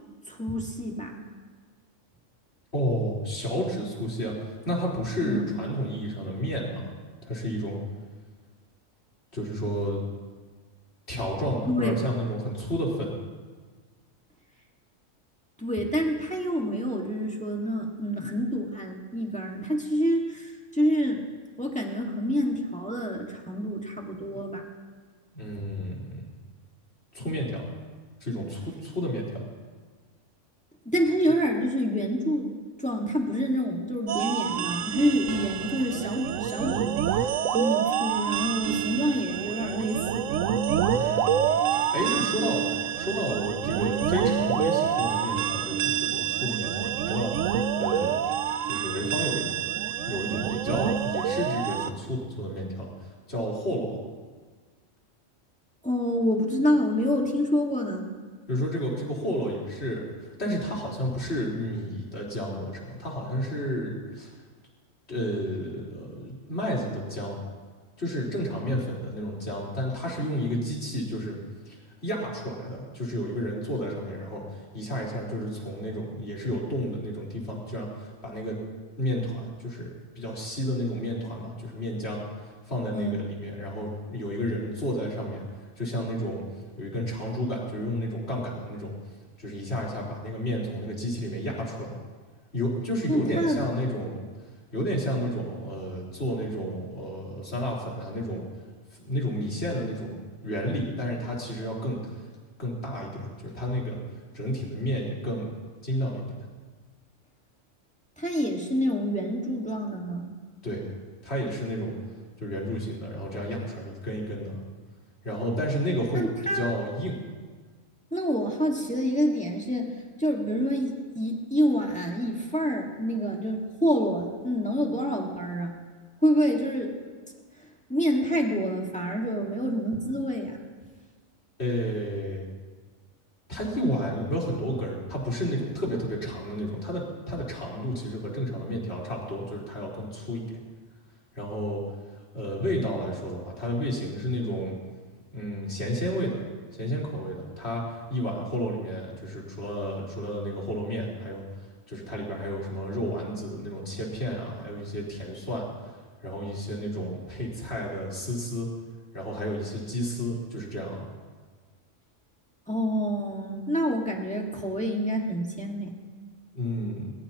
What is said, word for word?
粗细吧。哦，小指粗细啊，那它不是嗯，传统意义上的面啊，它是一种，就是说条状的，有点像对那种很粗的粉。对，但是它又没有就是说那嗯很短一根儿，它其实就是我感觉和面条的长度差不多吧。嗯，粗面条是一种粗粗的面条。但它有点儿就是圆柱状，它不是那种就是扁扁的，它是圆，就是小小指那么粗，然后形状也有点儿类似。哎，那说到说到这个非常规形状的面条，就比如说这种粗的面条，你知道，呃，就是潍坊有一种有一种也叫也是这个很粗很粗的面条，叫和螺。哦，我不知道，我没有听说过的。就是说这个这个和螺也是，但是它好像不是米的浆磨成，它好像是呃麦子的浆，就是正常面粉的那种浆，但它是用一个机器就是压出来的，就是有一个人坐在上面，然后一下一下就是从那种也是有洞的那种地方，这样把那个面团就是比较稀的那种面团嘛，就是面浆放在那个里面，然后有一个人坐在上面，就像那种有一根长竹竿，就是用那种杠杆的那种，就是一下一下把那个面从那个机器里面压出来，有就是有点那它的像那种，有点像那种呃做那种呃酸辣粉啊那种那种米线的那种原理，但是它其实要更更大一点，就是它那个整体的面也更筋道一点。它也是那种圆柱状的吗？对，它也是那种就是圆柱形的，然后这样压出来一根一根的，然后但是那个会比较硬。那我好奇的一个点是，就是比如说一一一碗一份儿那个就是和螺，嗯，能有多少根儿啊？会不会就是面太多了，反而就没有什么滋味呀、呃，它一碗里边有很多根儿，它不是那种特别特别长的那种，它的它的长度其实和正常的面条差不多，就是它要更粗一点。然后呃，味道来说的话，它的味型是那种嗯咸鲜味的，咸鲜口味的。它一碗饸饹里面就是除了除了那个饸饹面，还有就是它里边还有什么肉丸子那种切片啊，还有一些甜蒜，然后一些那种配菜的丝丝，然后还有一些鸡丝，就是这样。哦，那我感觉口味应该很鲜美。嗯，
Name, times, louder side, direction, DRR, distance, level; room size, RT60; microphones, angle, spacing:
voice 1, 0.3-1.2 5.2-5.6 11.7-12.0 15.6-21.2 21.6-24.7 30.9-32.5 32.8-37.3 37.5-40.4 55.8-58.1 82.9-83.3 93.1-93.6 108.2-110.3 116.1-116.7 118.1-119.9 120.2-125.7 126.2-126.9 127.9-130.6 162.7-165.9, equal, 5° left, 0 dB, 1.8 m, -27 dB
voice 2, 2.7-4.4 4.6-6.9 7.2-7.8 9.3-10.0 11.1-13.2 25.3-26.3 27.1-27.7 28.2-29.5 40.9-42.7 43.0-48.2 48.6-49.6 50.1-54.0 58.5-64.3 65.1-67.4 68.0-71.4 71.7-71.8 72.0-78.6 79.0-79.9 80.1-82.2 82.7-85.5 85.8-86.4 86.8-88.9 89.4-92.0 92.5-94.3 94.7-98.4 99.0-102.0 102.6-104.0 104.3-105.5 105.8-106.3 110.6-110.9 111.2-111.9 112.4-114.6 115.2-117.2 131.6-132.5 133.5-140.5 141.3-141.8 142.3-144.7 145.3-146.4 146.7-151.4 151.9-155.7 156.2-158.7 159.1-161.0 166.5-167.1, equal, 55° left, -5 dB, 4.5 m, -31 dB
sound 1, 34.1-51.9, right 9 dB, 90° right, 1.0 m, -27 dB
22.0 x 20.5 x 3.0 m, 1.5 s
omnidirectional pair, 1.3 m